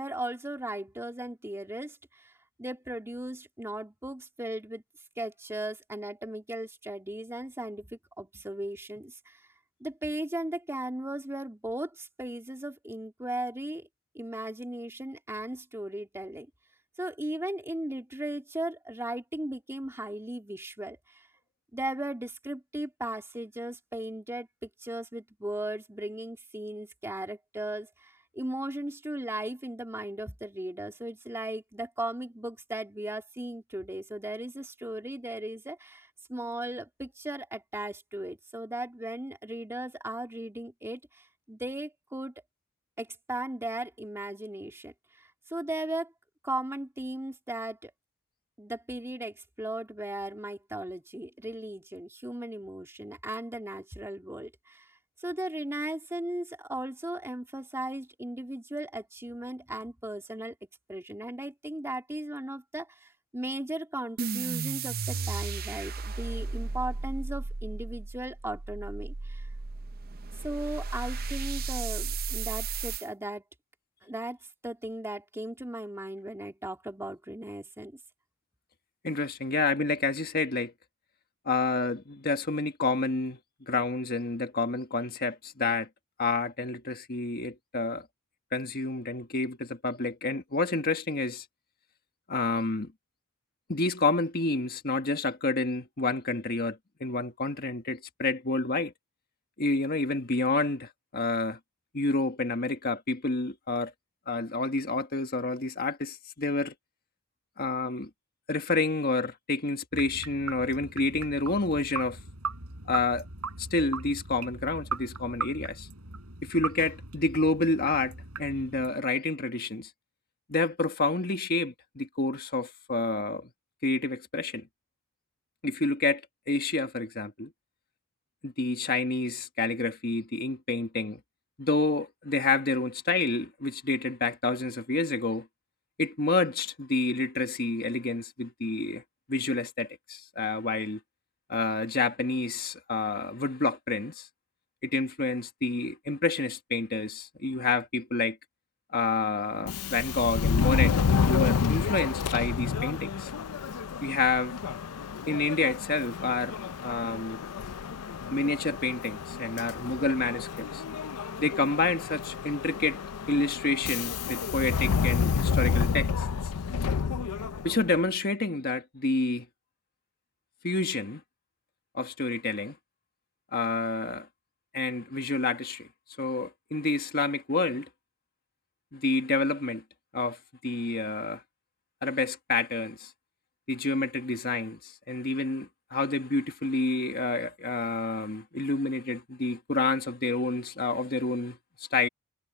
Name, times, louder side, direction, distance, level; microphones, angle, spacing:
voice 1, 0.0-2.3 2.6-4.8 5.2-9.4 9.8-13.9 14.1-16.5 17.0-21.3 21.7-42.3 43.0-46.1 46.4-47.9 48.6-54.9 55.2-60.5 60.9-69.5 70.3-73.4 74.0-74.4 74.6-77.9, right 1 dB, 10° right, 2.5 m, -37 dB
sound 1, 64.2-73.1, right 4 dB, 40° right, 0.6 m, -34 dB
voice 2, 79.0-80.7 81.4-83.4 83.7-85.9 86.2-88.1 88.5-91.4 92.3-92.9 93.7-98.9 99.6-101.6 101.9-103.9 104.3-106.7 107.6-108.1 108.5-112.2 112.8-113.2 113.6-115.9 116.4-119.9 120.5-123.5 123.8-124.7 125.6-126.2 126.5-127.5 128.4-131.2 131.6-135.5 136.0-139.0 139.3-141.0 141.5-144.3 144.8-148.4 148.9-150.9 151.3-153.3 154.0-154.6 155.3-156.6 156.8-157.4 158.3-160.8 161.4-163.0 163.3-166.3 167.6-169.5 170.6-171.2 171.9-172.8 173.5-174.3 174.7-175.9 176.2-177.9 178.9-179.8 180.1-181.4 182.0-183.1 183.7-192.1, left 3 dB, 45° left, 1.5 m, -29 dB
sound 2, 109.9-118.9, right 4 dB, 80° right, 7.3 m, -39 dB
Subway metro underground, 149.6-168.0, left 6 dB, 90° left, 0.5 m, -29 dB
head